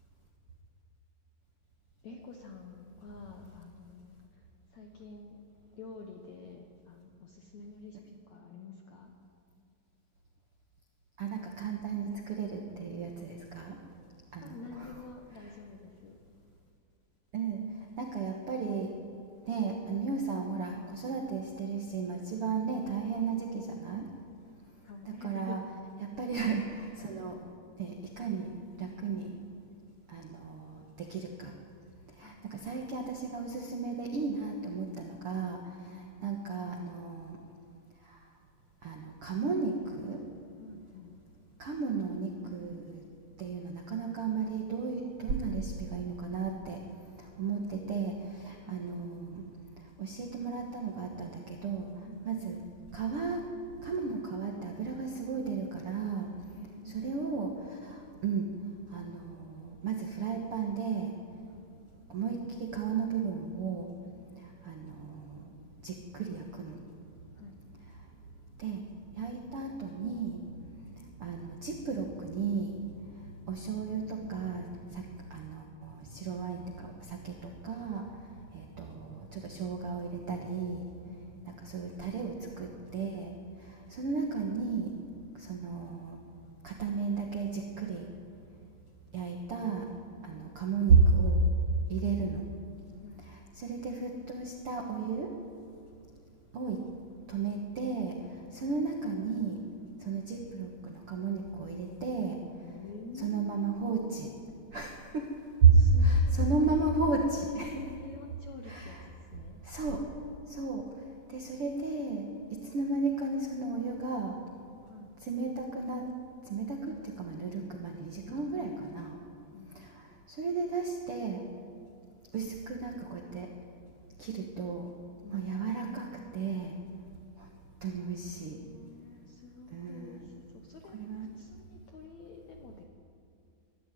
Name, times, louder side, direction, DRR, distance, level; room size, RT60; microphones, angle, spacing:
voice 1, 2.0-5.4 5.7-8.0 8.3-9.1 14.4-16.2 24.8-25.6 32.2-32.4 35.9-36.1 40.6-41.2 48.6-48.8 52.0-52.3 56.5-57.4 61.5-61.7 67.3-67.6 81.0-81.6 90.2-90.4 93.0-93.2 102.6-104.1 105.7-106.9 107.9-109.6 114.8-115.1 116.8-117.0 118.2-119.1 119.5-119.8 125.2-125.4 128.1-131.0 131.3-132.8, left 4 dB, 70° left, 3 dB, 1.7 m, -48 dB
voice 2, 11.2-13.8 14.3-14.9 15.4-15.5 17.3-18.9 19.5-24.1 25.0-25.6 26.0-27.4 27.8-29.3 30.1-31.5 32.2-37.4 38.0-38.3 38.8-40.3 41.6-43.1 43.4-46.8 47.2-49.5 49.8-52.6 52.9-53.5 53.8-56.3 56.8-58.5 58.9-61.2 62.1-63.9 64.3-65.6 65.8-66.8 68.6-70.4 70.8-80.9 81.4-84.9 85.3-86.2 86.6-88.1 89.1-89.9 90.2-91.5 91.9-92.4 93.2-95.4 96.5-96.8 97.3-99.6 100.0-102.4 102.7-102.8 103.1-104.3 104.7-105.3 105.6-107.9 108.6-109.0 109.6-110.1 110.5-110.9 111.3-114.4 115.2-116.1 116.4-119.2 119.7-121.4 122.3-123.5 124.2-124.9 125.3-126.8 127.4-127.5 127.8-128.6 129.7-130.3 130.9-131.3, right 4 dB, 65° right, 1 dB, 1.4 m, -33 dB
22.5 x 13.0 x 9.3 m, 2.5 s
omnidirectional pair, 4.9 m